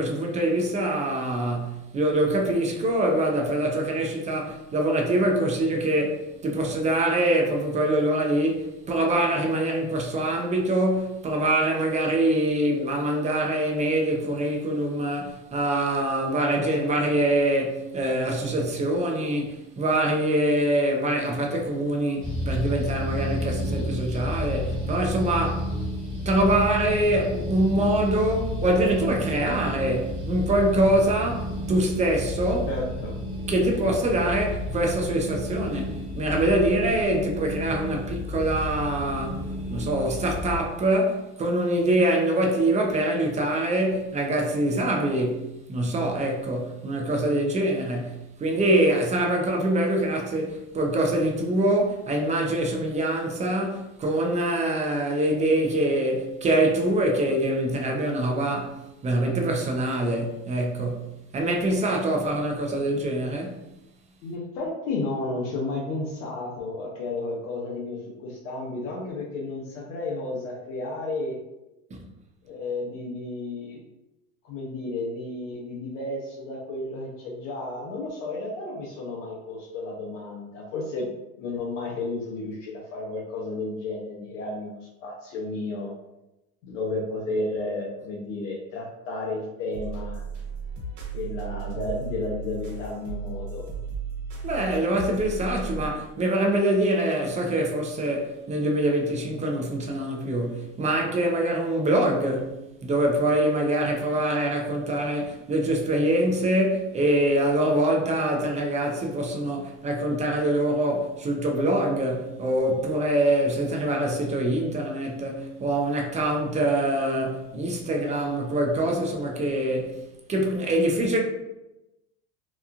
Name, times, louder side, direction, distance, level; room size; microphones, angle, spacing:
voice 1, 0.0-25.7 26.2-32.7 33.5-61.1 61.3-63.6 71.9-72.0 94.4-102.5 102.8-120.0 120.3-121.2, right 1 dB, 20° right, 0.4 m, -24 dB
sound 1, 22.2-40.6, left 1 dB, 5° left, 1.0 m, -31 dB
voice 2, 32.7-33.2 64.2-71.4 72.4-73.8 74.4-81.1 81.4-85.9 86.6-90.2 91.1-93.6, left 2 dB, 85° left, 0.7 m, -32 dB
sound 2, 89.7-95.9, right 5 dB, 90° right, 1.1 m, -35 dB
2.9 x 2.3 x 2.4 m
supercardioid pair, 115°, 36 cm